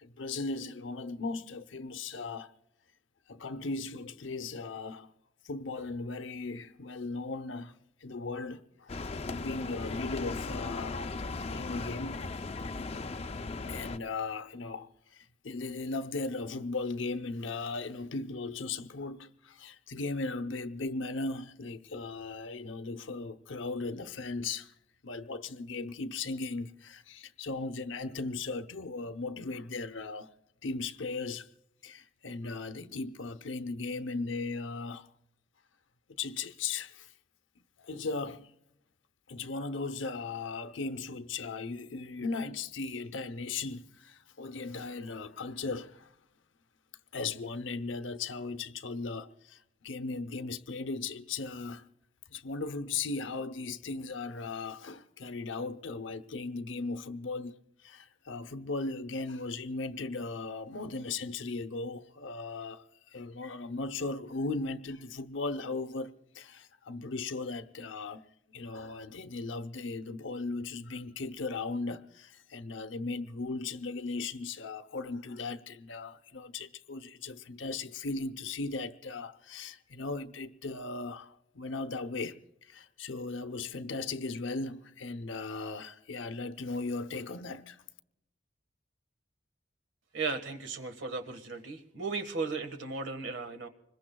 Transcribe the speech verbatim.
Like Brazil is one of the most uh, famous uh, uh, countries which plays uh, football and very well known uh, in the world, being the leader of uh, the game. And uh, you know they, they, they love their uh, football game, and uh, you know people also support the game in a big, big manner, like uh, you know the f- crowd and the fans while watching the game keep singing songs and anthems uh, to uh, motivate their uh, team's players, and uh, they keep uh, playing the game, and they uh, it's it's it's it's a it's one of those uh, games which uh, u- u- unites the entire nation or the entire uh, culture as one, and uh, that's how it's, it's all the game game is played. It's it's uh, it's wonderful to see how these things are uh, carried out uh, while playing the game of football. Uh, football again was invented uh, more than a century ago. Uh, I'm not I'm not sure who invented the football. However, I'm pretty sure that uh, you know they, they loved the, the ball which was being kicked around, and uh, they made rules and regulations uh, according to that. And uh, you know it's, it was, it's a fantastic feeling to see that uh, you know it, it uh, went out that way. So that was fantastic as well. And uh, yeah, I'd like to know your take on that. Yeah, thank you so much for the opportunity. Moving further into the modern era, you know,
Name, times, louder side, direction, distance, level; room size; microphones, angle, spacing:
voice 1, 0.0-2.5 3.3-5.1 5.4-11.1 11.5-12.3 13.7-24.7 25.0-30.3 30.6-31.5 31.8-35.1 36.1-37.1 37.8-38.6 39.3-46.1 47.1-51.8 52.3-68.2 68.5-87.8, left 3 dB, 85° left, 0.8 m, -37 dB
sound 1, 8.9-14.0, left 3 dB, 35° left, 0.5 m, -37 dB
voice 2, 90.1-93.7, right 4 dB, 80° right, 1.6 m, -36 dB
25.5 x 21.5 x 2.3 m
head